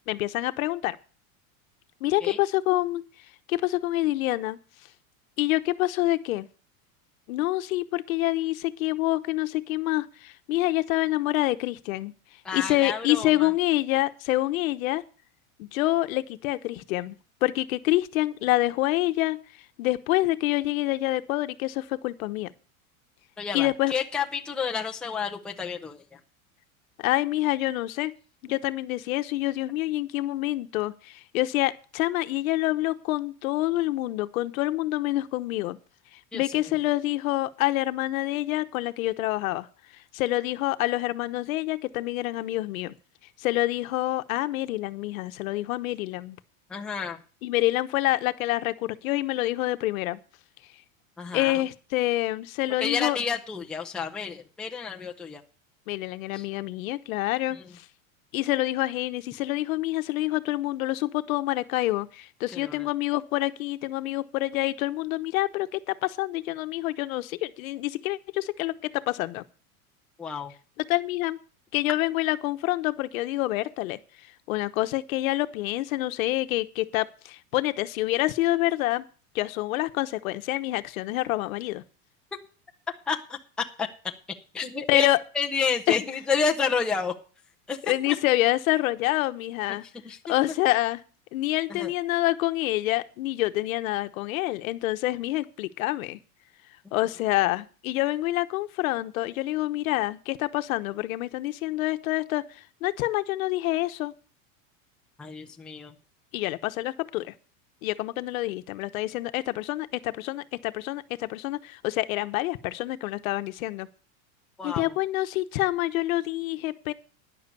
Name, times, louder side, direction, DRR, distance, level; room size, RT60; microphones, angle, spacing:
voice 1, 0.1-1.0 2.0-3.0 3.5-4.6 5.4-6.5 7.3-12.1 12.5-15.0 15.6-17.1 17.4-19.4 19.8-22.5 23.5-23.9 27.0-28.1 28.4-35.8 36.1-39.7 40.1-42.9 43.4-46.4 47.4-50.2 51.3-53.2 55.9-57.8 58.3-69.4 70.9-71.4 71.7-74.0 74.5-79.1 79.3-81.8 84.9-85.2 85.9-86.0 87.9-89.8 90.3-91.0 91.3-96.2 96.9-104.1 106.3-107.3 107.8-113.9 114.6-116.9, left 17 dB, 70° left, 10 dB, 1.0 m, -27 dB
voice 2, 12.4-13.5 23.4-26.2 36.3-36.4 46.7-47.2 51.2-51.6 52.8-55.4 56.3-56.5 57.5-57.7 62.5-62.9 70.2-70.5 83.1-83.9 84.5-85.1 85.3-87.1 87.7-87.8 88.1-88.2 89.7-89.8 90.0-90.2 91.7-91.9 105.2-106.0 114.6-115.0, left 5 dB, ahead, 1 dB, 0.5 m, -30 dB
10.5 x 6.7 x 8.3 m, 0.37 s
supercardioid pair, 160°, 42 cm